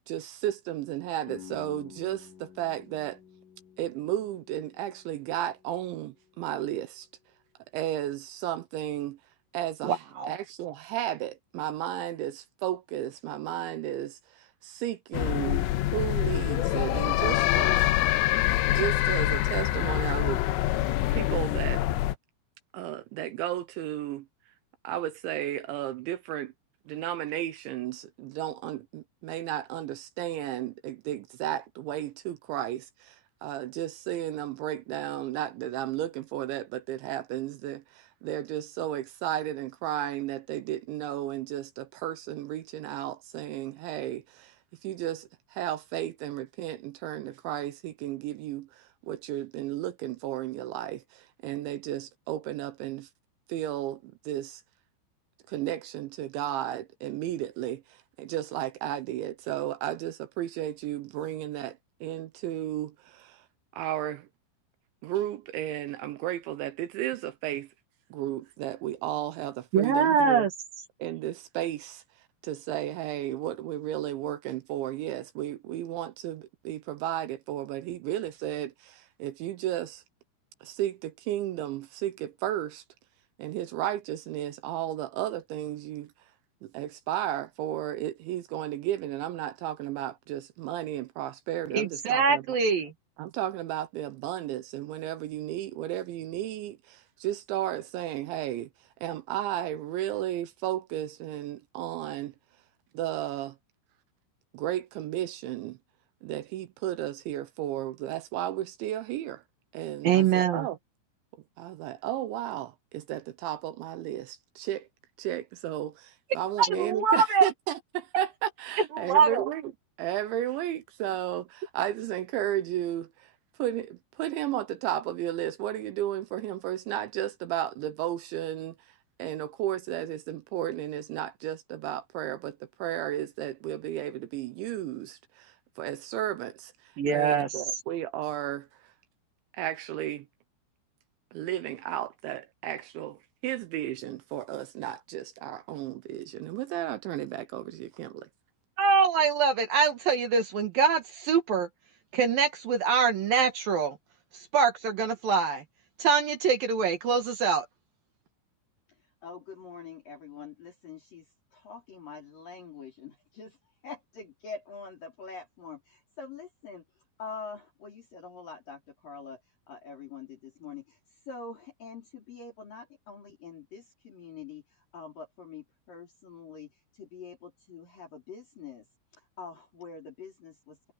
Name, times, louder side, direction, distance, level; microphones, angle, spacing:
voice 1, 0.1-3.2 3.8-7.1 7.7-9.2 9.5-10.0 10.3-18.3 18.7-20.4 21.1-21.8 22.7-24.3 24.8-26.5 26.9-44.6 44.8-53.1 53.5-54.6 55.5-63.4 63.7-64.3 65.0-67.7 68.1-70.4 71.0-72.0 72.4-80.0 80.6-82.8 83.4-86.1 86.6-92.4 93.2-98.7 99.0-102.3 102.9-103.6 104.5-105.8 106.2-109.4 109.7-110.8 111.6-114.9 115.2-119.6 120.0-123.3 123.6-128.8 129.2-138.7 139.6-140.3 141.3-148.3, right 13 dB, 75° right, 2.9 m, -33 dB
sound 1, 1.3-7.0, left 11 dB, 60° left, 5.9 m, -51 dB
voice 2, 9.8-10.3 69.7-70.5 91.7-92.9 110.0-110.7 116.6-117.5 118.9-119.5 137.0-137.6 148.8-151.7 152.1-154.0 154.3-155.6 156.0-157.7, right 6 dB, 60° right, 2.8 m, -24 dB
Museum Gallery Children in Other Room, 15.1-22.1, left 15 dB, 85° left, 3.5 m, -25 dB
voice 3, 158.9-163.6 163.8-166.8 167.2-169.4 169.7-171.0 171.3-178.9 179.1-180.9, left 5 dB, 45° left, 5.8 m, -45 dB
omnidirectional pair, 5.9 m